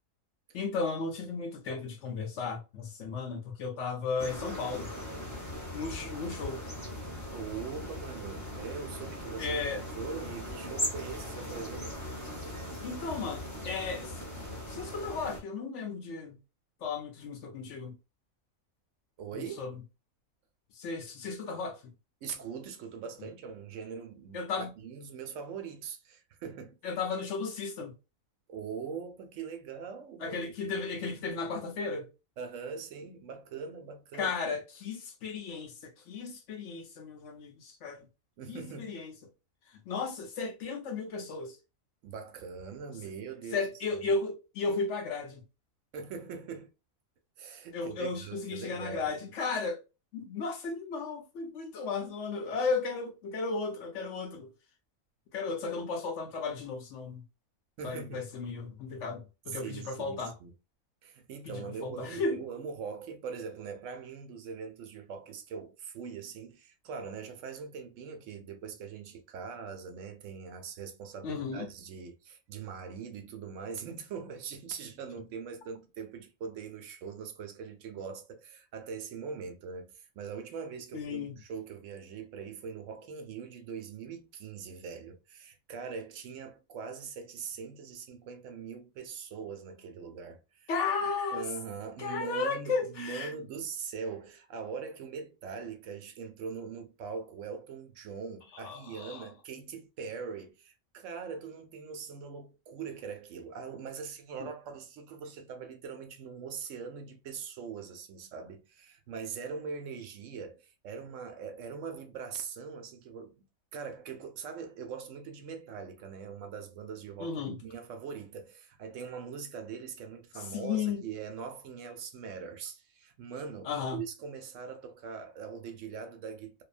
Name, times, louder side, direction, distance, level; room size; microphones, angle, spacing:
voice 1, 0.5-4.9 5.7-6.6 9.4-9.8 12.8-14.1 14.7-16.4 16.8-18.0 19.3-19.7 20.7-21.9 24.3-24.7 26.8-27.9 30.2-32.1 34.2-38.1 38.5-39.1 39.7-41.6 43.5-45.4 47.7-49.8 50.1-54.5 55.3-57.2 57.8-60.3 61.4-62.4 71.2-71.7 80.9-81.4 90.7-91.4 92.0-93.3 98.5-99.3 104.4-104.5 117.2-117.6 120.5-121.0 123.6-124.0, left 4 dB, 65° left, 0.9 m, -34 dB
sound 1, 4.2-15.4, left 1 dB, 15° left, 0.7 m, -39 dB
voice 2, 7.3-9.5 10.0-11.9 12.3-12.5 19.2-19.6 22.2-26.8 28.5-30.4 30.6-30.7 32.4-34.5 38.4-38.9 42.0-44.1 45.9-46.7 47.4-49.1 57.8-58.3 59.5-60.5 61.0-90.7 91.3-113.5 113.7-117.4 117.6-126.6, right 6 dB, 70° right, 0.9 m, -42 dB
2.7 x 2.1 x 2.4 m
omnidirectional pair, 1.4 m